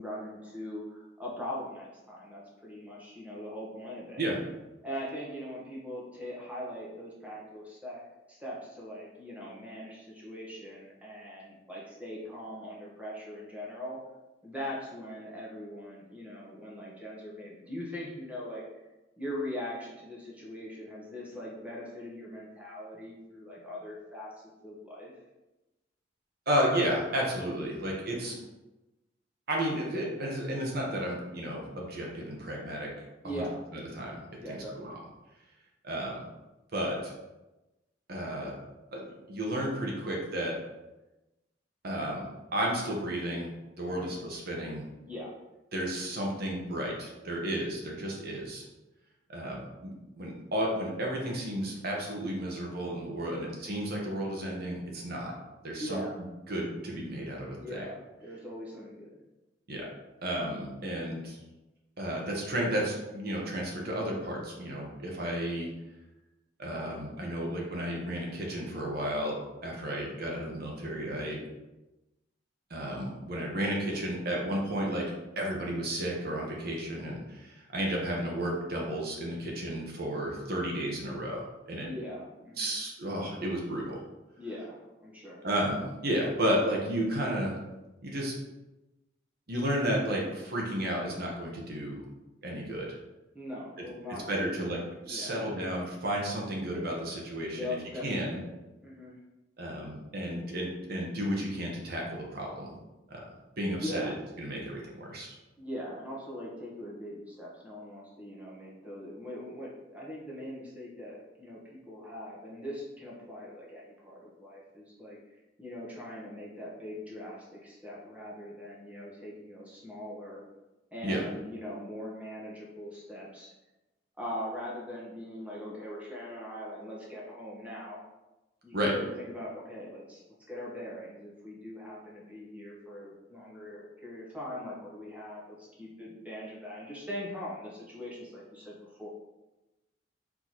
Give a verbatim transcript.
run into a problem next time. That's pretty much, you know, the whole point of it. Yeah. And I think, you know, when people ta highlight those practical stec steps to, like, you know, manage situation and, like, stay calm under pressure in general, that's when everyone, you know, when, like, gems are made. But do you think, you know, like, your reaction to this situation, has this, like, benefited your mentality through, like, other facets of life? Uh, yeah, absolutely. Like, it's I mean, it it it's and it's not that I'm, you know, objective and pragmatic one hundred Yeah. percent of the time, if Yeah, things go definitely. wrong. Um, but, uh, uh, you learn pretty quick that um, I'm still breathing, the world is still spinning, Yeah. there's something bright. There is, there just is. Um, m when all when everything seems absolutely miserable in the world and it seems like the world is ending, it's not. There's Yeah. something good to be made out of a thing. Yeah, there's always something good. Yeah, um, and, uh, that's tran that's, you know, transferred to other parts, you know, if I um, I know, like, when I ran a kitchen for a while after I got out of the military, I um, when I ran a kitchen, at one point, like, everybody was sick or on vacation, and I ended up having to work doubles in the kitchen for thirty days in a row, and it Yeah, mhm. s oh, it was brutal. Yeah, I'm sure. Um, yeah, but, like, you kinda you just you learn that, like, freaking out is not going to do any good. No, It well, it's not better to, like, yeah. settle down, find something good about the situation Yep, if you can definitely. Mhm. um, and and and do what you can to tackle the problem. Uh, being upset is Yeah. gonna make everything worse. Yeah, and also, like, take it with baby steps. No one wants to, you know, make those when when I think the main mistake that, you know, people have, and this can apply to, like, any part of life, is, like, you know, trying to make that big drastic step rather than, you know, taking those smaller Yeah. and, you know, more manageable steps, uh, rather than being like, "Okay, we're stranded on an island, let's get home now." You Right. gotta think about, "Okay, let's let's get our bearings. If we do happen to be here for a longer period of time, like, what do we have? Let's keep advantage of that," and just staying calm in those situations like you said before.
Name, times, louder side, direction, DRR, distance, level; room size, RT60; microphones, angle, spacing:
voice 1, 0.0-4.2 4.8-8.0 8.3-14.0 14.4-18.6 19.2-24.3 24.6-25.1 28.1-28.4 33.2-33.6 34.4-35.0 43.9-44.2 45.0-45.3 53.2-53.4 55.8-56.2 57.6-59.1 81.8-82.8 84.4-85.4 93.3-94.6 95.1-95.4 97.5-98.5 98.8-99.2 103.8-104.1 105.6-111.6 111.9-115.2 115.6-120.4 120.9-123.5 124.2-128.0 128.6-130.2 130.5-138.7 139.0-139.1, left 1 dB, 10° right, -5 dB, 0.9 m, -41 dB
voice 2, 26.5-28.3 29.5-32.9 33.3-33.4 33.7-34.2 34.5-35.0 35.8-36.2 36.7-37.1 38.1-38.6 38.9-40.5 41.8-42.3 42.5-43.5 43.8-44.8 45.7-48.6 49.3-55.3 55.6-56.0 56.5-57.8 59.7-59.8 60.2-61.4 62.0-65.7 66.6-71.4 72.7-81.9 82.6-84.0 85.4-87.5 88.0-88.3 89.5-92.0 92.4-92.9 94.1-94.8 95.1-97.8 98.0-98.4 99.6-102.7 103.1-103.2 103.6-104.0 104.4-105.3 121.0-121.2 128.7-128.9, equal, 55° right, -2 dB, 1.0 m, -32 dB
4.6 x 2.9 x 4.0 m, 1.0 s
head